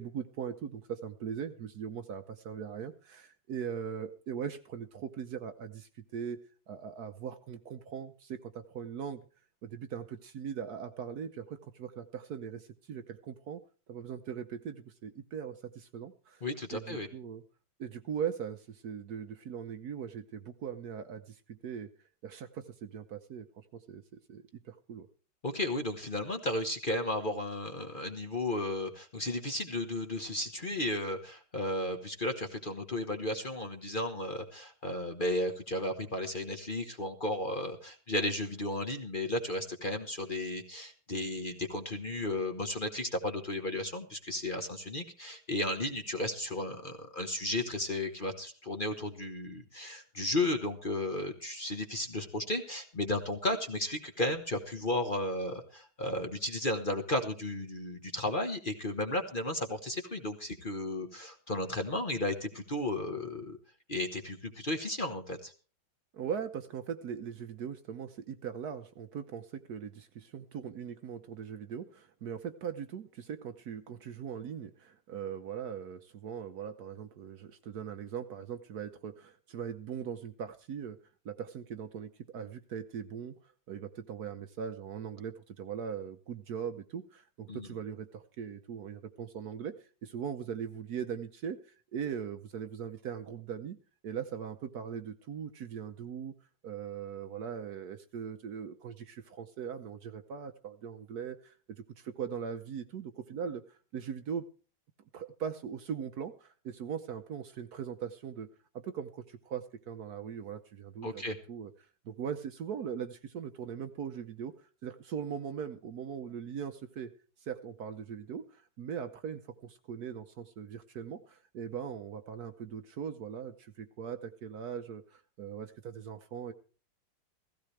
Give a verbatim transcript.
beaucoup de points et tout, donc ça, ça me plaisait. Je me suis dit, au moins, ça va pas servir à rien. Et, euh, et ouais, je prenais trop plaisir à, à discuter, à, à, à voir qu'on comprend. Tu sais, quand tu apprends une langue, au début, tu es un peu timide à, à parler, puis après, quand tu vois que la personne est réceptive et qu'elle comprend, tu n'as pas besoin de te répéter, du coup, c'est hyper satisfaisant. Oui, tout à Et fait, du oui. coup, euh, et du coup ouais, ça, c'est, c'est de, de fil en aiguille, ouais, j'ai été beaucoup amené à, à discuter, et, et à chaque fois, ça s'est bien passé, et franchement, c'est c'est- c'est hyper cool. Ouais. OK, oui, donc finalement, tu as réussi quand même à avoir un un niveau, heu donc c'est difficile de de de se situer, heu heu, puisque là, tu as fait ton auto-évaluation en me disant, heu heu, beh, que tu avais appris par les séries Netflix ou encore, heu, via les jeux vidéo en ligne, mais là, tu restes quand même sur des des des contenus, heu bon, sur Netflix, tu as pas d'auto-évaluation puisque c'est à sens unique et en ligne, tu restes sur un un sujet très c'est qui va t tourner autour du du jeu, donc heu, tu c'est difficile de se projeter. Mais dans ton cas, tu m'expliques que quand même tu as pu voir, heu heu, l'utiliser dans dans le cadre du du du travail et que même là, finalement, ça portait ses fruits. Donc c'est que ton entraînement, il a été plutôt, heu, il a été plutôt plutôt efficient, en fait? Ouais, parce qu'en fait, les, les jeux vidéo, justement, c'est hyper large. On peut penser que les discussions tournent uniquement autour des jeux vidéo, mais en fait, pas du tout. Tu sais, quand tu, quand tu joues en ligne, euh, voilà, euh, souvent, euh, voilà, par exemple, euh, je, je te donne un exemple. Par exemple, tu vas être, tu vas être bon dans une partie. Euh, la personne qui est dans ton équipe a vu que tu as été bon. Euh, il va peut-être t'envoyer un message en anglais pour te dire, voilà, euh, good job et tout. Donc, toi, tu Mmh. vas lui rétorquer et tout, une réponse en anglais. Et souvent, vous allez vous lier d'amitié et euh, vous allez vous inviter à un groupe d'amis. Et là, ça va un peu parler de tout. Tu viens d'où? Euh, voilà. euh, Est-ce que tu- euh, quand je dis que je suis français, ah, mais on dirait pas. Tu parles bien anglais. Et du coup, tu fais quoi dans la vie et tout. Donc, au final, les jeux vidéo p- passent au second plan. Et souvent, c'est un peu, on se fait une présentation de, un peu comme quand tu croises quelqu'un dans la rue. Voilà, tu viens d'où, t'as fait OK. tout. euh. Donc, ouais, c'est souvent la, la discussion ne tournait même pas aux jeux vidéo. C'est-à-dire que sur le moment même, au moment où le lien se fait, certes, on parle de jeux vidéo, mais après, une fois qu'on se connaît dans le sens euh, virtuellement eh ben, on va parler un peu d'autre chose. Voilà, tu fais quoi? T'as quel âge? Euh, est-ce que tu as des enfants?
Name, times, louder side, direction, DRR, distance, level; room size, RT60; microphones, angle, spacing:
voice 1, 0.0-6.4 6.7-9.2 9.6-13.6 13.9-17.4 17.8-21.9 22.2-25.1 66.1-81.0 81.2-83.4 83.7-89.8 90.0-91.6 91.9-93.8 94.0-96.3 96.6-104.4 105.1-108.5 108.7-111.7 112.0-114.5 114.8-117.1 117.4-126.5, right 7 dB, 60° right, 9 dB, 1.2 m, -40 dB
voice 2, 16.4-17.1 25.4-63.6 63.9-65.5 87.5-87.7 111.0-111.4, left 1 dB, 30° left, 5 dB, 1.2 m, -34 dB
16.0 x 16.0 x 3.3 m, 0.38 s
omnidirectional pair, 2.1 m